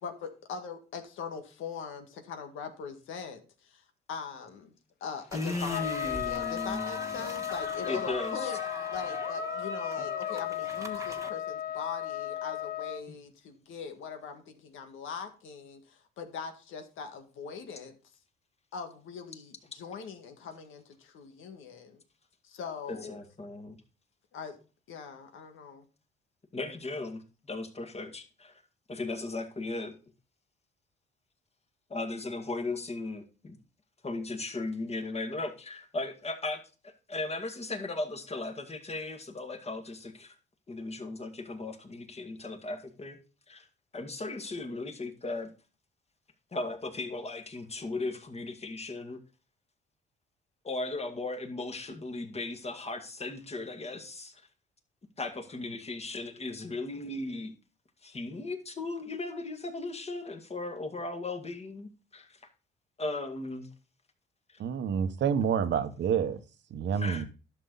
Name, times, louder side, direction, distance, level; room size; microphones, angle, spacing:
voice 1, 0.0-4.8 5.0-18.0 18.7-22.0 22.4-23.2 24.3-24.6 24.9-25.9, left 6 dB, 85° left, 1.8 m, -41 dB
voice 2, 5.3-7.3 7.9-8.5 22.9-23.8 26.5-28.6 28.9-29.9 31.9-33.6 34.0-40.3 40.7-43.2 43.5-43.7 43.9-45.5 46.5-49.2 50.6-54.4 55.2-57.5 58.0-62.4 63.0-63.7 66.9-67.3, left 2 dB, 30° left, 2.1 m, -37 dB
sound 1, 5.3-11.3, right 2 dB, 15° right, 1.5 m, -42 dB
Trumpet, 5.7-13.0, left 11 dB, 50° left, 0.7 m, -35 dB
voice 3, 64.6-66.4 66.7-67.2, right 7 dB, 65° right, 1.1 m, -28 dB
11.5 x 6.7 x 3.9 m
cardioid pair, 90°, 20 cm